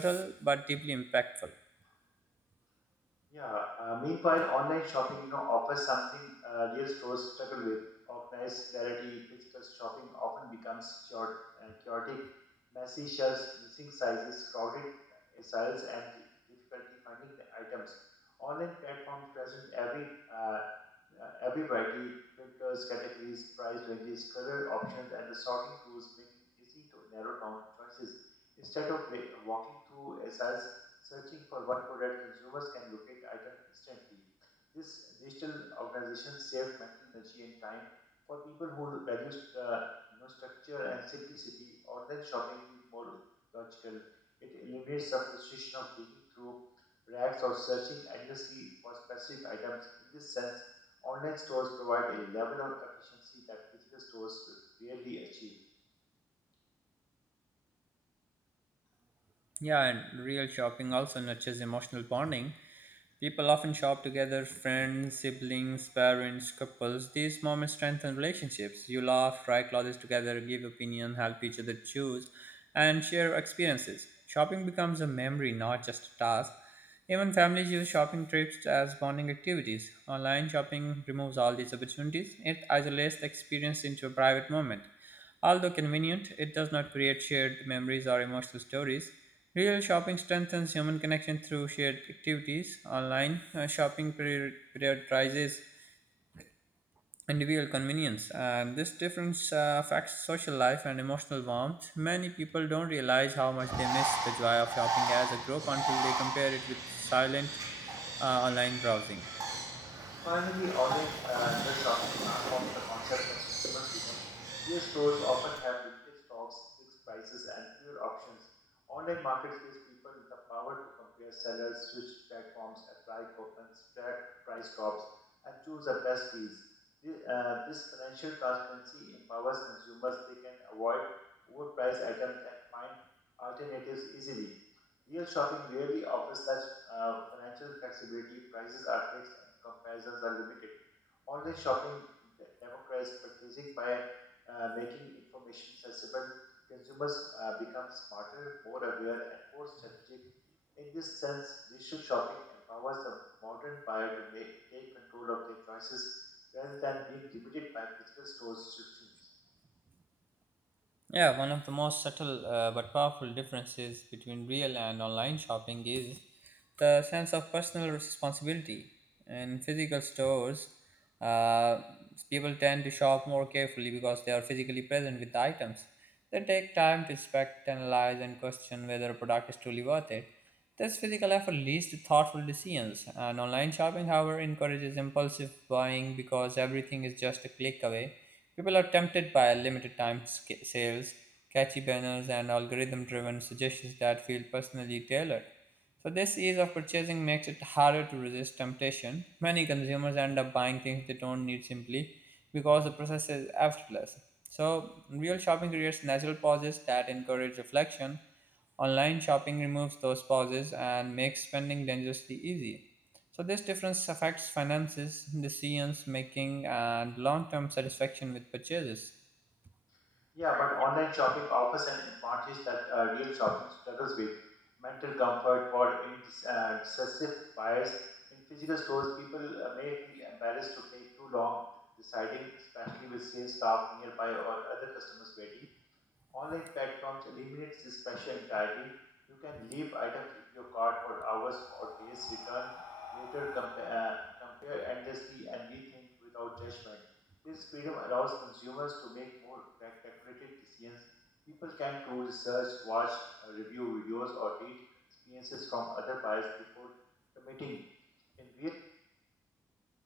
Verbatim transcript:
subtle but deeply impactful. Yeah, uh, meanwhile, online shopping, you know, offers something uh, real stores struggle with: organized clarity. Physical shopping often becomes chaot- uh, chaotic, messy shelves, missing sizes, crowded aisles, and di- difficulty finding the items. Online platforms present every uh, uh, every variety, filters, categories, price ranges, color options, and the sorting tools make it easy to narrow down choices. Instead of wa- walking through aisles searching for one product, consumers can locate item instantly. This digital organization saves mental energy and time for people who value uh, you know, structure and simplicity. Online shopping feels more logical. It eliminates the frustration of digging through racks or searching endlessly for specific items. In this sense, online stores provide a level of efficiency that physical stores rarely achieve. Yeah, and real shopping also nurtures emotional bonding. People often shop together, friends, siblings, parents, couples. These moments strengthen relationships. You laugh, try clothes together, give opinion, help each other choose, and share experiences. Shopping becomes a memory, not just a task. Even families use shopping trips as bonding activities. Online shopping removes all these opportunities. It isolates the experience into a private moment. Although convenient, it does not create shared memories or emotional stories. Real shopping strengthens human connection through shared activities. Online uh, shopping prior- prioritizes individual convenience, and this difference uh, affects social life and emotional warmth. Many people don't realize how much they miss the joy of shopping as a group until they compare it with silent uh, online browsing. Finally, online uh, you know, shopping transforms the concept of consumer freedom. Real stores often have limited stocks, fixed prices, and fewer options. Online markets gives people the power to compare sellers, switch platforms, apply coupons, track price drops, and choose the best deals. Thi- uh, This financial transparency empowers consumers. They can avoid overpriced items and find alternatives easily. Real shopping rarely offers such uh, financial flexibility. Prices are fixed and comparisons are limited. Online shopping de- democratizes purchasing by uh, making information accessible. Consumers uh, become smarter, more aware, and more strategic. In this sense, digital shopping empowers the modern buyer to make, take control of their choices rather than being limited by physical stores' restrictions. Yeah, one of the most subtle uh, but powerful differences between real and online shopping is the sense of personal responsibility. In physical stores, uh, people tend to shop more carefully because they are physically present with the items. They take time to inspect, analyze, and question whether a product is truly worth it. This physical effort leads to thoughtful decisions, and online shopping, however, encourages impulsive buying because everything is just a click away. People are tempted by limited time sca- sales, catchy banners, and algorithm driven suggestions that feel personally tailored. So, this ease of purchasing makes it harder to resist temptation. Many consumers end up buying things they don't need simply because the process is effortless. So, real shopping creates natural pauses that encourage reflection. Online shopping removes those pauses and makes spending dangerously easy. So, this difference affects finances, decisions making, and long term satisfaction with purchases. Yeah, but online shopping offers an advantage that uh, real shopping struggles with: mental comfort for indec- uh, decisive buyers. In physical stores, people uh, may feel embarrassed to take too long deciding, especially with sales staff nearby or other customers waiting. Online platforms eliminates this pressure entirely. You can leave items in your cart for hours or days, return later, compa- uh, compare endlessly, and rethink without judgment. This freedom allows consumers to make more cal- calculated decisions. People can do research, watch uh, review videos, or read experiences from other buyers before committing. In real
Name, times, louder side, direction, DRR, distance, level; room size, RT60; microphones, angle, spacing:
voice 1, 0.0-1.5 59.6-89.1 89.5-95.9 96.3-96.4 97.3-107.5 107.8-109.2 161.1-166.2 166.4-168.8 169.3-170.7 171.2-172.0 172.3-175.8 176.3-180.2 180.8-188.1 188.6-191.1 191.5-195.4 196.0-202.1 202.5-204.1 204.6-208.2 208.8-212.8 213.4-219.1, right 4 dB, 25° right, 13 dB, 0.3 m, -32 dB
voice 2, 3.3-7.8 8.1-9.2 9.5-11.3 11.6-12.2 12.7-14.8 15.3-16.2 16.7-17.9 18.4-20.6 21.1-22.1 22.4-26.1 26.6-28.1 28.6-30.7 31.0-33.5 33.8-34.2 34.7-37.8 38.3-39.8 40.1-43.2 43.5-44.0 44.5-46.5 47.1-50.6 51.0-52.8 53.2-53.6 53.9-55.5 109.7-109.9 110.2-114.2 114.6-115.9 116.3-116.6 117.1-118.5 118.9-120.2 120.5-122.8 123.1-123.7 124.0-124.2 124.5-125.0 125.4-126.6 127.0-131.0 131.5-132.9 133.4-134.5 135.1-140.6 141.3-142.0 142.4-143.1 143.4-144.0 144.5-146.3 146.7-149.7 150.1-150.2 150.8-153.2 153.4-156.1 156.5-157.9 158.2-159.3 220.4-224.3 224.8-227.3 227.6-227.9 228.3-231.6 232.0-235.6 236.3-238.9 239.4-240.2 240.5-242.7 243.1-247.0 247.4-249.9 250.2-251.0 251.5-254.7 255.3-256.5 256.8-256.9 257.4-257.8 258.4-258.7, left 2 dB, 60° left, -1 dB, 1.8 m, -38 dB
Bird, 103.6-115.6, right 3 dB, 55° right, 0.9 m, -37 dB
Breathing, 240.6-245.3, left 6 dB, 85° left, 0.7 m, -51 dB
7.0 x 2.5 x 5.5 m, 0.77 s
cardioid pair, 70°, 7 cm